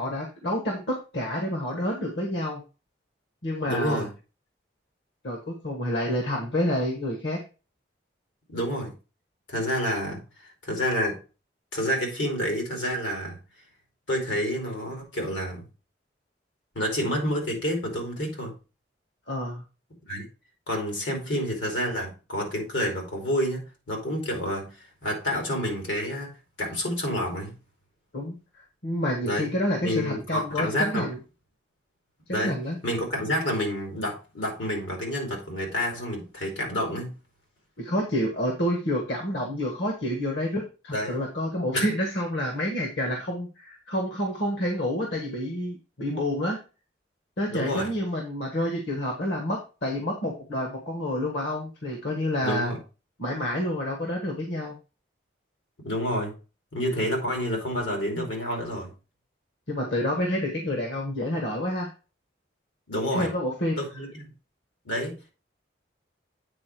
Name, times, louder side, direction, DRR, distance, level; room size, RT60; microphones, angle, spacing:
voice 1, 0.0-2.6 3.4-4.1 5.2-7.4 19.3-19.6 28.1-31.2 32.3-32.8 37.8-46.6 47.4-52.7 53.2-54.7 58.2-58.3 59.7-61.9 63.1-63.8, left 1 dB, 70° left, 2 dB, 1.5 m, -28 dB
voice 2, 3.6-4.1 8.5-8.9 9.5-10.2 10.6-11.2 11.7-13.4 14.1-15.6 16.7-18.5 20.1-20.2 20.7-23.6 23.9-24.8 25.0-26.3 26.6-27.5 29.2-29.5 29.8-31.1 32.3-32.6 32.8-37.1 40.9-41.2 41.7-41.9 47.5-47.9 52.4-52.8 55.8-56.3 56.7-58.9 62.9-63.3 63.8-64.3 64.8-65.3, equal, 90° left, 1 dB, 3.2 m, -28 dB
8.7 x 4.1 x 4.6 m, 0.32 s
head